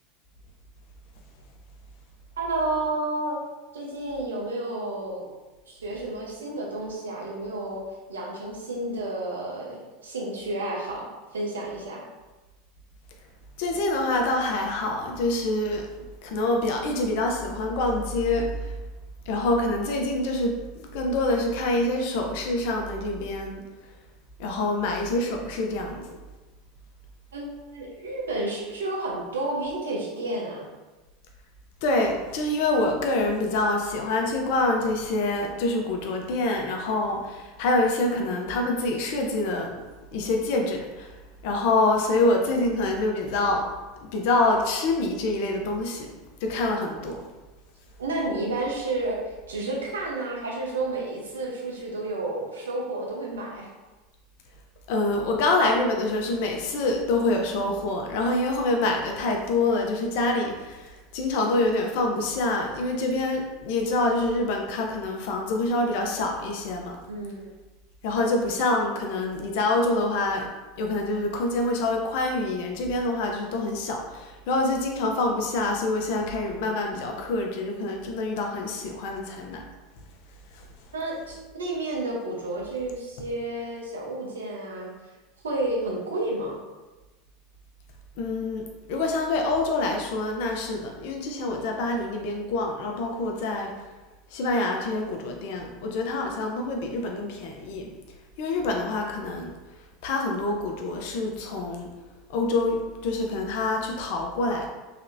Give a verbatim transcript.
Hello，最近有没有学什么新的东西啊？有没有养成新的兴趣爱好？分享一下。最近的话倒还好，就是可能我比较一直比较喜欢逛街，然后可能最近就是更多的是看一些首饰上的这边，然后买一些首饰这样子。嗯，日本是不是有很多 vintage 店啊？对，就是因为我个人比较喜欢去逛这些就是古着店，然后还有一些可能他们自己设计的一些戒指，然后所以我最近可能就比较比较痴迷这一类的东西，就看了很多。那你一般是只是看呢，还是说每一次出去都有收获，都会买？呃，我刚来日本的时候是每次都会有收获，然后因为后面买的太多了，就是家里经常都有点放不下，因为这边你也知道，就是日本它可能房子会稍微比较小一些嘛，嗯，然后就不像可能你在欧洲的话，有可能就是空间会稍微宽裕一点，这边的话就是都很小，然后就经常放不下，所以我现在开始慢慢比较克制，就可能真的遇到很喜欢的才买。那那面的古着这些小物件啊，会很贵吗？嗯，如果相对欧洲来说，那是的，因为之前我在巴黎那边逛，然后包括在西班牙这些古着店，我觉得它好像都会比日本更便宜。因为日本的话，可能它很多古着是从欧洲，就是可能它去淘过来，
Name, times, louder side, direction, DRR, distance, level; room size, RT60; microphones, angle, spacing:
voice 1, 2.4-3.4 3.7-5.2 5.6-7.8 8.1-12.0 27.3-30.7 48.0-49.2 49.5-53.7 67.1-67.5 80.9-84.9 85.4-86.6, right 2 dB, 85° right, -2 dB, 0.8 m, -31 dB
voice 2, 13.6-15.9 16.2-18.7 19.3-20.5 20.9-23.6 24.4-26.0 31.8-39.8 40.1-41.1 41.4-43.7 44.1-46.1 46.4-47.2 54.9-67.0 68.0-70.5 70.8-79.6 80.5-80.6 88.2-88.6 88.9-93.7 94.3-97.9 98.4-99.5 100.0-101.9 102.3-104.7, left 2 dB, 65° left, 2 dB, 0.6 m, -26 dB
3.3 x 2.9 x 2.6 m, 1.2 s
hypercardioid pair, 90°, 0 cm